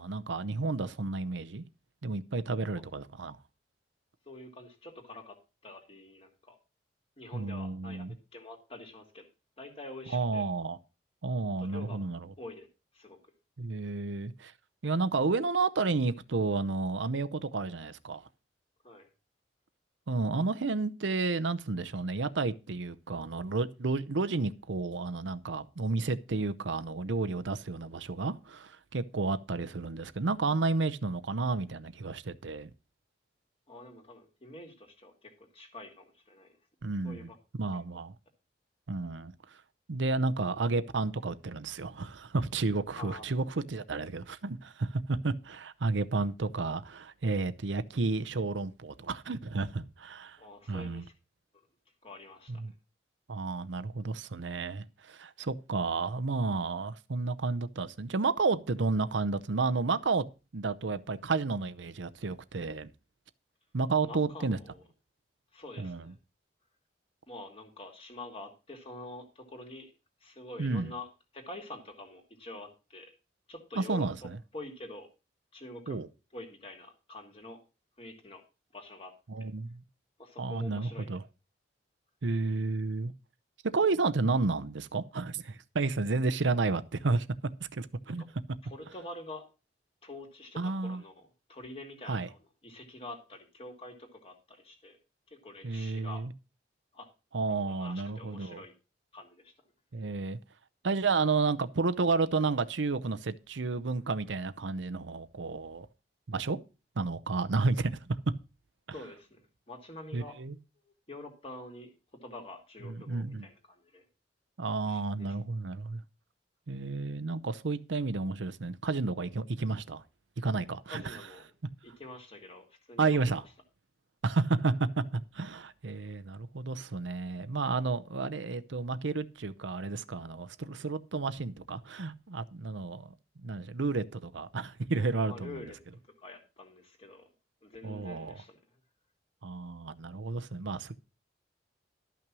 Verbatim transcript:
あ、なんか日本だそんなイメージでもいっぱい食べられるとかだかな。そういう感じです。ちょっと辛かったり、なんか、日うー本ではない味ん。付けもあったりしますけど、大体美味しくて、ああ、ああ、なるほど、と量がなるほど。多いです、すごく。ええ、いや、なんか上野のあたりに行くと、あの、アメ横とかあるじゃないですか。はい。うん、あの辺って、なんつうんでしょうね、屋台っていうか、あの、路、路路地にこう、あの、なんか、お店っていうか、あの、料理を出すような場所が結構あったりするんですけど、なんかあんなイメージなのかな、みたいな気がしてて。ああ、でも多分、イメージとしては結構近いかもしれないですね。うそういう場ん、まあま面もあったり。あ、うん。で、なんか、揚げパンとか売ってるんですよ。中国風。あ中国風って言っちゃったらあれだけど。揚げパンとか、えっと、焼き小籠包とか。あ、ああそういう店、うん。結構ありましたね。ああ、なるほどっすね。そっか。まあ、そんな感じだったんですね。じゃあ、マカオってどんな感じだったの？まあ、あの、マカオだとやっぱりカジノのイメージが強くて、マカオマ島って言うんでしたっカオ、そうけ？うですね。ん。まあなんか島があって、そのところにすごいいろんうん。な世界遺産とかも一応あって、ちょっとあ、そうヨーロッパっなんですね。ぽいけど中国っおう。ぽいみたいな感じの雰囲気の場所があって、まあ、そこああ、も面なるほど。白いです。へえ。世界遺産って何なんですか？世界遺産全然知らないわっていう話なんですけど。なんかポルトガルが統治してた頃あの砦みたいあ、なのはい。遺跡があったり、教会とかがあったりして、結構歴史がへえ。あったところああ、なるらしくてほど。面白い感じでしたね。えー、あ、じゃあ、あの、なんか、ポルトガルとなんか中国の折衷文化みたいな感じの、こう、場所なのかなみたいな。そうですね。街並みがえー、ヨーロッパなのに言葉が中うんう国語みたいんうん。な感じで不思ああ、議ですね。なるほど、なるほど。えー、なんかそういった意味で面白いですね。カジノとか行き、行きました？行かないか。カジノも行きましたけど、普通にあ、行きました。負けました。えー、なるほどっすね。まあ、あの、あれ、えっと、負けるっていうか、あれですか、あの、ストロ、スロットマシンとか、あ、あの、なんでしょう、ルーレットとか、いろいろあるまあ、と思うんルーレですけど。ットとかやったんですけど、全然でおー、したね。ああ、なるほどっすね。まあ、す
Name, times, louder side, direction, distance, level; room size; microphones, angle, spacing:
voice 1, 0.0-1.6 2.0-3.4 7.3-8.1 10.1-10.8 11.2-12.3 13.6-14.5 14.8-18.3 20.1-32.7 36.8-37.3 37.6-38.1 38.9-39.3 39.9-50.4 50.7-51.0 52.5-52.7 53.3-60.2 60.5-62.9 63.7-64.6 65.8-66.0 70.6-70.9 73.8-74.2 75.9-76.1 79.3-79.8 80.4-81.2 82.2-83.1 83.7-87.3 87.7-88.2 90.6-91.0 92.1-92.3 95.6-96.3 97.3-98.6 99.9-100.4 100.8-105.9 106.3-106.6 107.0-108.0 110.1-110.6 112.9-113.5 114.6-116.0 116.7-120.0 120.4-121.2 123.0-123.4 124.2-133.1 133.4-135.6 137.8-138.4 139.4-140.9, right 3 dB, 85° right, 0.7 m, -31 dB
voice 2, 4.3-5.4 5.6-6.6 7.2-8.0 8.3-9.3 9.6-10.4 11.6-12.0 12.4-12.7 12.9-13.2 18.8-19.1 33.7-36.5 37.0-37.4 43.0-43.2 50.4-51.1 52.0-52.5 64.0-64.8 65.5-66.1 67.3-69.9 70.2-73.1 73.5-74.1 74.5-75.1 75.5-76.0 76.3-77.6 78.0-78.4 78.7-79.1 79.4-79.5 80.2-81.1 88.0-88.3 88.6-89.5 90.0-95.0 95.3-96.2 96.9-97.1 97.5-98.7 99.1-99.5 108.9-109.4 109.7-110.4 111.1-111.9 112.2-114.0 114.9-115.4 120.9-121.4 121.8-123.4 135.3-135.8 136.2-137.3 137.6-138.6, left 2 dB, 30° left, 2.4 m, -46 dB
12.5 x 5.9 x 6.1 m
head